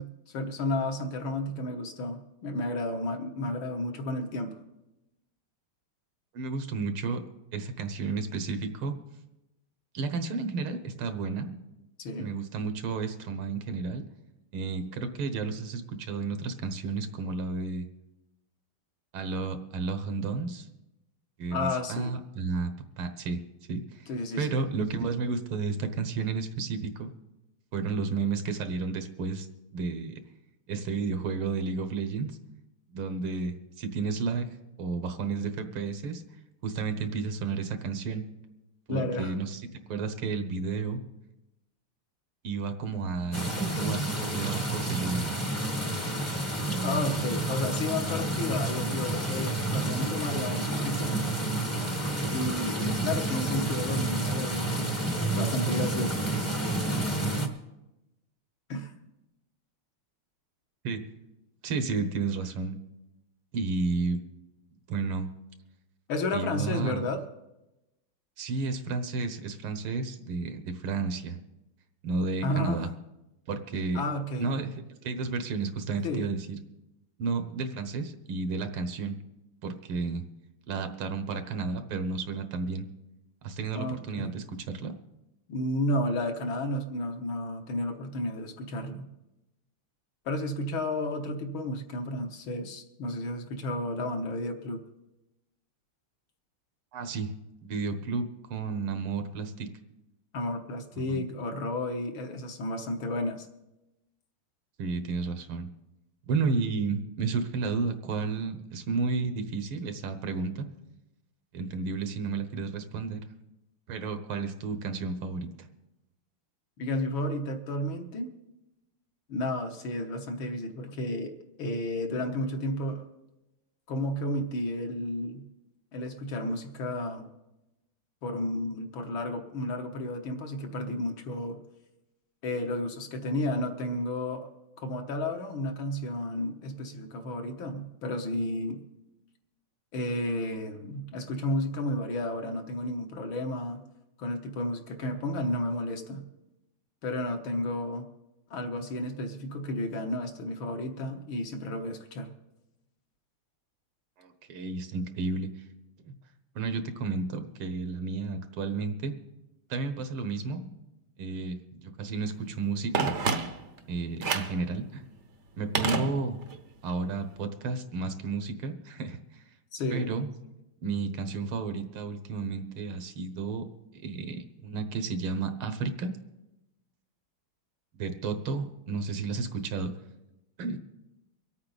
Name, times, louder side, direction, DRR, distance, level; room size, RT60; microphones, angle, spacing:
voice 1, 0.0-4.6 12.0-12.3 21.5-22.1 24.1-24.6 38.9-39.3 46.8-51.2 52.3-56.2 58.7-59.0 66.1-67.2 72.4-72.8 73.9-74.5 76.0-76.3 83.7-84.4 85.5-89.1 90.3-94.8 100.3-103.5 116.8-118.3 119.3-121.3 121.6-123.0 123.9-125.4 125.9-127.3 128.2-131.6 132.4-134.5 134.8-138.8 139.9-143.8 144.2-146.2 147.0-148.1 148.5-152.3 169.7-170.1, left 1 dB, 70° left, 4 dB, 2.0 m, -32 dB
voice 2, 6.3-7.2 7.5-8.9 9.9-11.6 12.2-14.1 14.5-17.9 19.1-20.7 21.4-22.7 23.0-23.4 23.7-24.1 24.4-27.1 27.7-29.5 29.7-30.2 30.7-32.3 32.9-34.5 34.8-36.2 36.6-38.2 38.9-39.6 39.9-41.0 42.4-45.3 52.2-52.4 60.8-61.0 61.6-62.8 63.5-64.2 64.9-65.3 66.3-67.0 68.4-71.4 72.0-72.9 73.5-74.0 74.4-74.7 75.0-76.6 77.2-79.2 79.6-80.2 80.7-82.9 83.4-84.9 96.9-97.3 97.6-99.7 101.0-101.2 104.8-105.7 106.3-110.7 111.5-113.2 113.9-115.7 154.2-155.5 156.0-156.2 156.6-159.1 159.7-160.7 161.2-163.2 163.9-165.0 165.6-166.4 166.8-169.4 169.9-170.3 170.8-173.7 173.9-176.1 177.9-179.9 180.6-180.8, right 4 dB, 80° right, 9 dB, 2.0 m, -32 dB
sound 1, 43.3-57.5, right 2 dB, 15° left, 0.6 m, -30 dB
Telephone, 162.9-163.8 164.2-164.6 165.8-166.6 166.9-167.0, right 4 dB, 55° right, 0.8 m, -29 dB
24.5 x 8.6 x 4.0 m, 0.94 s
omnidirectional pair, 2.4 m